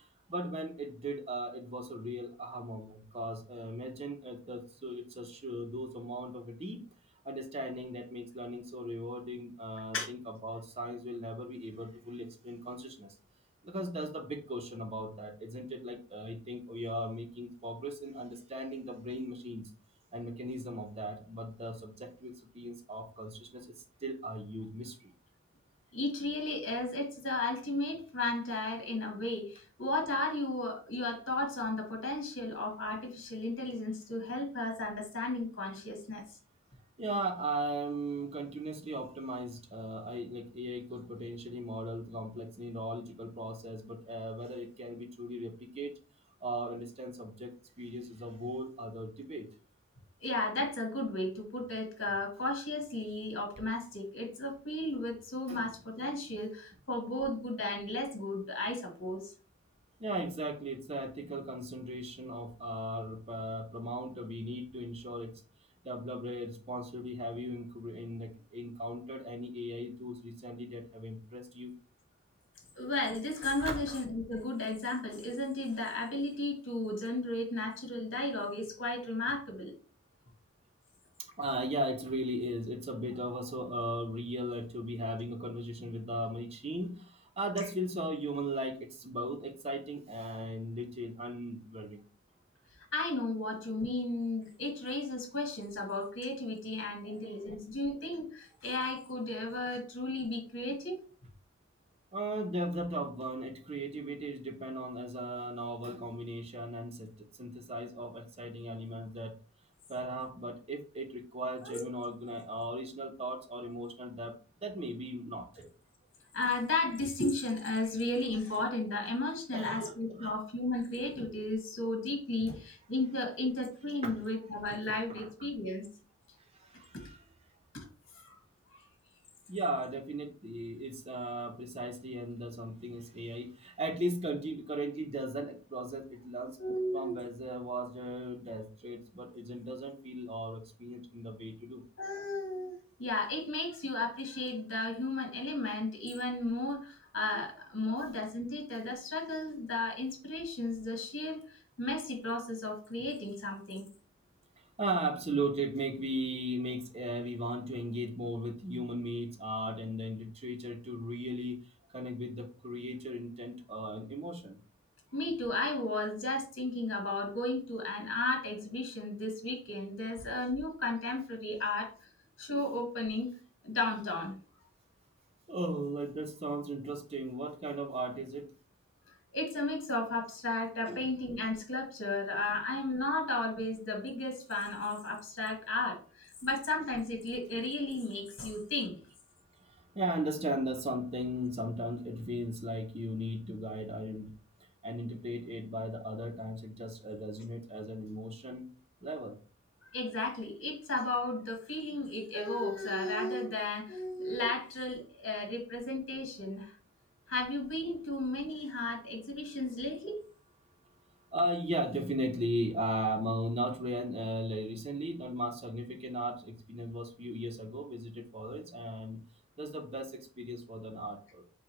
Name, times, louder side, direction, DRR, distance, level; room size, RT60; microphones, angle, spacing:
voice 1, 0.3-6.8 7.2-13.1 13.6-19.6 20.1-23.7 24.0-25.1 37.0-45.9 46.4-49.5 55.5-55.7 60.0-65.4 65.8-71.7 73.6-73.8 81.4-92.0 97.1-97.4 102.1-107.1 107.4-109.4 109.9-115.5 119.5-120.3 124.0-124.2 126.6-127.2 129.5-136.6 136.9-141.8 147.4-147.5 147.9-148.0 154.8-161.6 161.9-164.6 175.5-178.5 180.9-181.1 189.6-189.7 189.9-194.3 194.8-198.7 199.0-199.4 211.3-219.2 219.6-221.4, right 1 dB, 30° right, 4 dB, 0.8 m, -37 dB
voice 2, 25.9-36.2 50.2-59.3 72.7-79.7 92.9-101.0 111.6-111.8 116.3-125.9 127.7-127.8 128.1-128.3 136.6-137.2 142.0-153.9 165.1-171.9 172.4-173.3 173.6-174.4 179.3-189.0 199.9-206.7 207.3-210.2, left 2 dB, 65° left, 3 dB, 1.4 m, -34 dB
4.7 x 2.3 x 4.3 m, 0.37 s
head